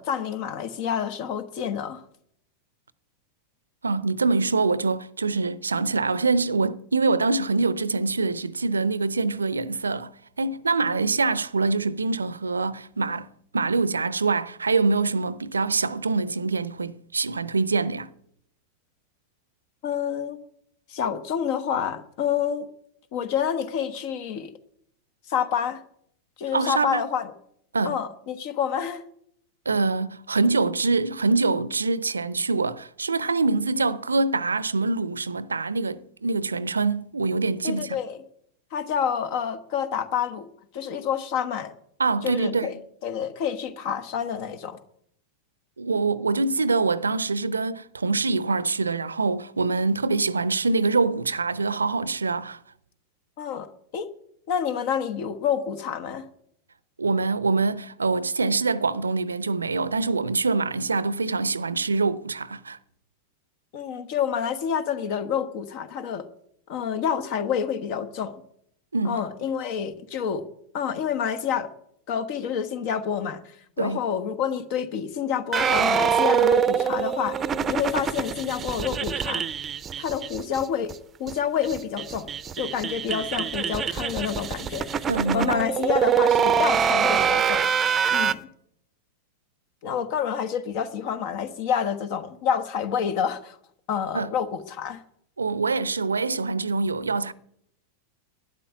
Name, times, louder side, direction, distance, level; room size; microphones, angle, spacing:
voice 1, 0.0-2.0 19.8-20.4 20.9-22.7 23.1-24.5 25.3-25.8 26.4-27.3 27.8-29.0 37.6-38.2 38.7-40.5 40.7-41.7 42.2-42.7 43.0-44.8 53.4-53.7 53.9-54.1 54.5-56.3 63.7-66.2 66.7-68.4 69.0-70.4 70.7-71.7 72.1-73.4 73.8-77.4 77.7-79.4 80.0-80.9 81.2-82.3 82.6-87.6 88.1-88.4 89.8-93.6 93.9-95.0, left 8 dB, 45° left, 1.2 m, -28 dB
voice 2, 3.8-10.1 10.4-18.1 26.5-27.1 27.7-28.0 29.7-38.0 42.0-42.7 45.8-52.6 57.0-62.8 68.9-69.2 73.8-74.0 85.1-85.7 94.1-94.3 95.4-97.3, right 3 dB, 75° right, 0.6 m, -24 dB
tcm-racing-join glitched, 75.5-80.6 80.9-81.0 81.3-81.4 81.6-88.3, right 7 dB, 20° right, 0.7 m, -24 dB
12.0 x 9.7 x 8.5 m
figure-of-eight pair, 90°, 0 cm